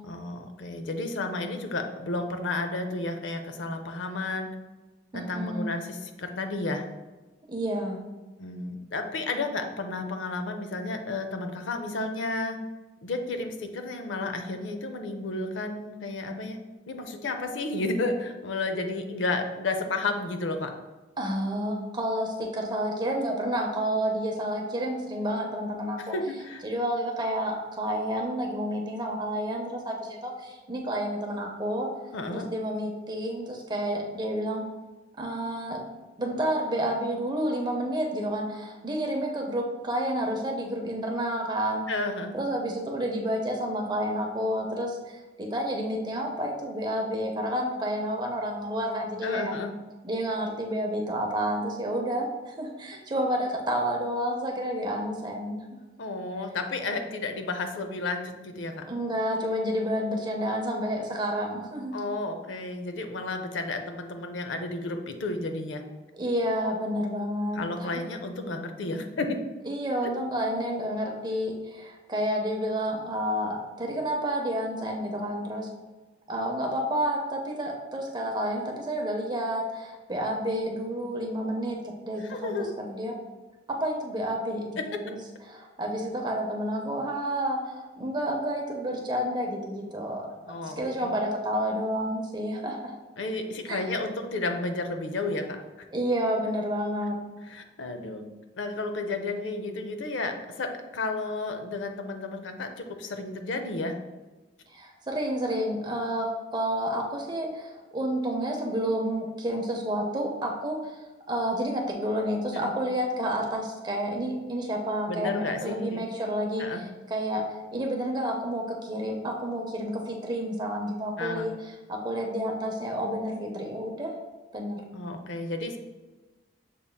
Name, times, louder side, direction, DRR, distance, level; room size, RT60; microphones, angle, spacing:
voice 1, 0.0-4.6 5.1-6.8 8.4-12.6 13.0-16.6 16.9-20.7 26.0-26.6 32.1-32.5 41.9-42.4 49.2-49.7 56.0-58.8 61.9-65.8 67.5-69.4 82.1-82.7 84.8-84.9 90.4-91.1 93.2-95.6 97.5-98.2 98.6-104.0 112.5-112.7 115.1-116.0 116.6-116.8 121.2-121.5 124.9-125.8, left 2 dB, 80° left, 6 dB, 0.5 m, -32 dB
voice 2, 5.1-5.7 7.5-8.0 21.2-26.1 26.6-31.9 32.3-34.6 35.2-35.8 36.2-41.9 42.3-49.5 50.0-55.6 58.9-61.9 66.1-68.0 69.7-75.7 76.3-83.1 83.7-85.2 85.5-90.2 90.6-92.9 93.7-93.8 95.9-97.2 104.7-110.9 111.3-116.7 117.1-117.4 117.7-121.5 121.9-124.1 124.5-124.8, equal, 25° right, 0 dB, 0.6 m, -30 dB
6.7 x 3.5 x 2.2 m, 1.2 s
head